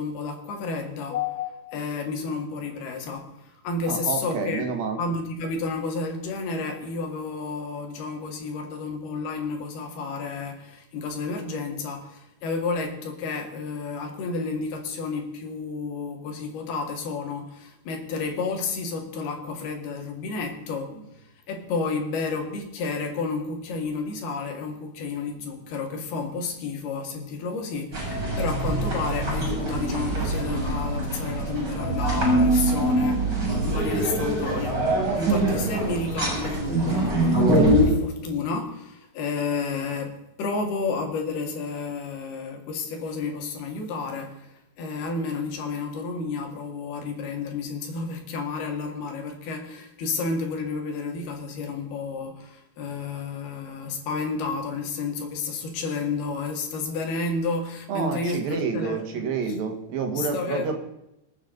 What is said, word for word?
un po' d'acqua fredda e mi sono un po' ripresa. Anche Ah, se ok, so meno che male. quando ti capita una cosa del genere, io avevo, diciamo così, guardato un po' online cosa fare in caso di emergenza e avevo letto che eh, alcune delle indicazioni più così quotate sono mettere i polsi sotto l'acqua fredda del rubinetto e poi bere un bicchiere con un cucchiaino di sale e un cucchiaino di zucchero, che fa un po' schifo a sentirlo così, però a quanto pare aiuta, diciamo così, ad ad alzare la temperatura, la pressione in maniera istantanea. Infatti se mi ricade per fortuna, eh, provo a vedere se queste cose mi possono aiutare, eh, almeno diciamo in autonomia provo a riprendermi senza dover chiamare e allarmare, perché giustamente pure il mio proprietario di casa si era un po' eh, spaventato, nel senso che sta succedendo e sta svenendo, mentre No, io ci sto al credo, ci telefono. credo. Io pure Sta proprio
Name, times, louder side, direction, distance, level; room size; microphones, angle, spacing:
voice 1, 0.0-4.7 5.0-21.2 21.5-34.9 35.2-59.3 60.1-60.7, left 4 dB, 75° left, 4.1 m, -31 dB
voice 2, 3.9-5.0 57.9-60.7, right 5 dB, 65° right, 3.5 m, -28 dB
sound 1, 27.9-37.9, right 1 dB, 30° right, 8.0 m, -24 dB
26.0 x 9.3 x 4.0 m
omnidirectional pair, 4.5 m